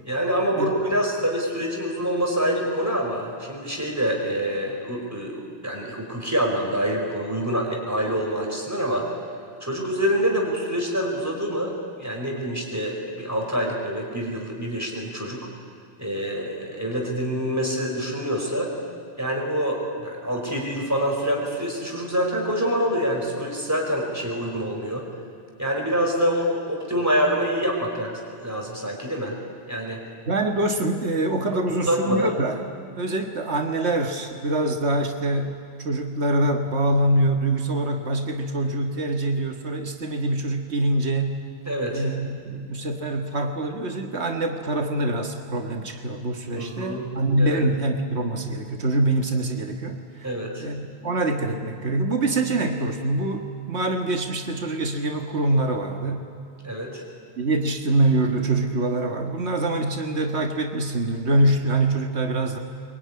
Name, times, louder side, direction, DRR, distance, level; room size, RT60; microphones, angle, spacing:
voice 1, 0.0-9.1 9.6-15.5 16.0-18.7 19.2-25.1 25.6-29.4 29.7-30.0 31.7-32.3 41.6-42.1 46.6-47.1 47.4-47.6 50.2-50.7 56.6-57.0, equal, 15° right, 0 dB, 5.0 m, -26 dB
voice 2, 30.3-32.6 33.0-41.4 41.9-50.0 50.6-56.3 57.4-62.6, right 2 dB, 85° right, 4 dB, 1.9 m, -24 dB
23.5 x 23.0 x 9.8 m, 2.4 s
omnidirectional pair, 1.1 m